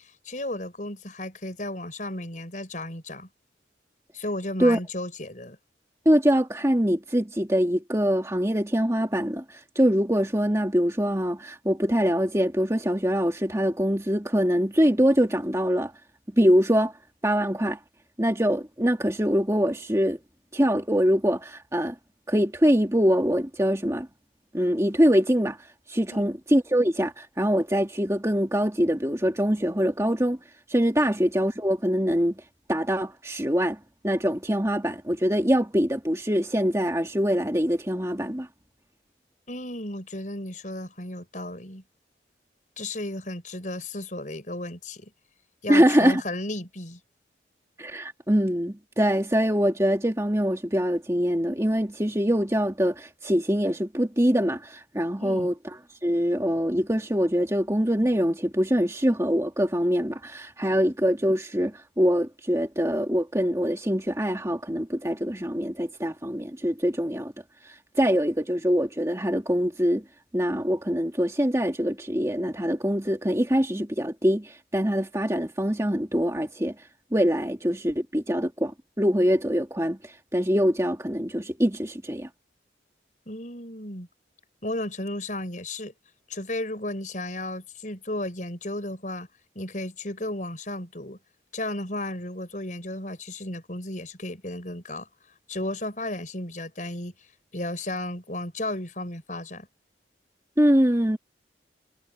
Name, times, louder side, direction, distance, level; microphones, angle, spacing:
voice 1, 0.0-3.3 4.1-5.6 26.1-26.2 39.5-41.8 42.8-45.1 45.6-47.0 55.2-55.5 83.3-84.1 84.6-85.9 86.3-89.3 89.5-91.2 91.5-95.1 95.5-97.1 97.5-99.7, left 1 dB, 45° left, 6.0 m, -34 dB
voice 2, 6.1-15.9 16.4-16.9 17.2-17.8 18.2-20.2 20.5-22.0 22.3-24.1 24.5-25.6 25.9-30.4 30.7-32.4 32.7-38.5 45.7-46.2 47.8-55.5 56.0-67.3 68.0-70.0 70.3-76.7 77.1-82.3 100.6-101.2, equal, 15° right, 2.2 m, -24 dB
head